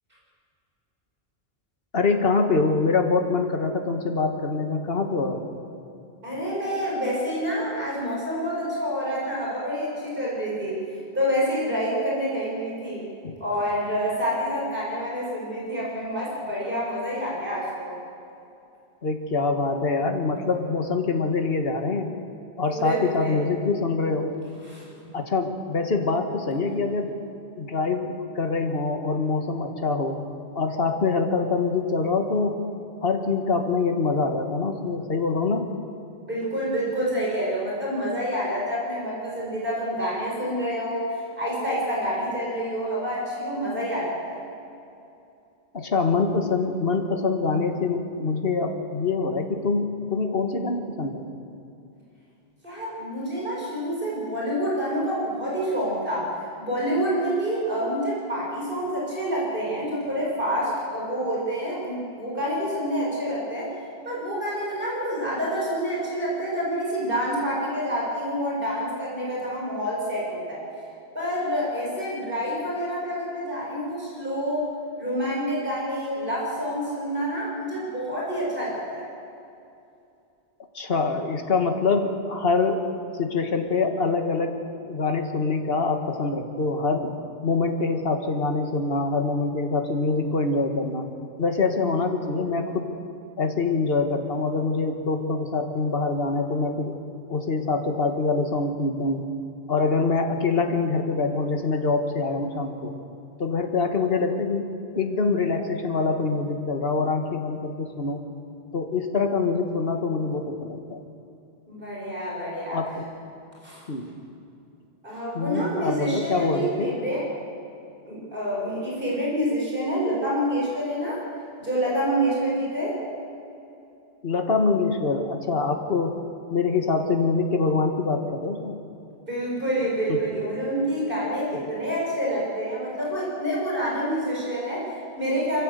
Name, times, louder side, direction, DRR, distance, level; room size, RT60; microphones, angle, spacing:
voice 1, 1.9-5.4 13.2-13.3 19.0-22.1 22.6-24.3 25.1-27.2 27.6-30.2 30.6-32.6 33.0-35.7 45.7-51.2 80.7-82.9 83.2-87.2 87.4-91.1 91.4-93.0 93.4-96.9 97.3-99.2 99.7-102.9 103.4-104.7 104.9-108.2 108.7-111.0 112.7-113.1 113.9-114.1 115.3-117.0 124.2-126.2 126.5-128.8 131.5-131.6, left 4 dB, 65° left, 5 dB, 1.9 m, -25 dB
voice 2, 6.2-10.8 11.1-13.1 13.4-17.9 22.7-23.4 24.6-24.9 36.3-44.4 52.6-63.7 64.0-70.6 71.1-74.7 75.0-79.1 111.7-112.8 113.6-113.9 115.0-117.3 118.1-121.2 121.6-123.0 129.3-135.6, equal, 55° right, -5 dB, 7.0 m, -27 dB
25.0 x 15.5 x 8.1 m, 2.6 s
omnidirectional pair, 1.1 m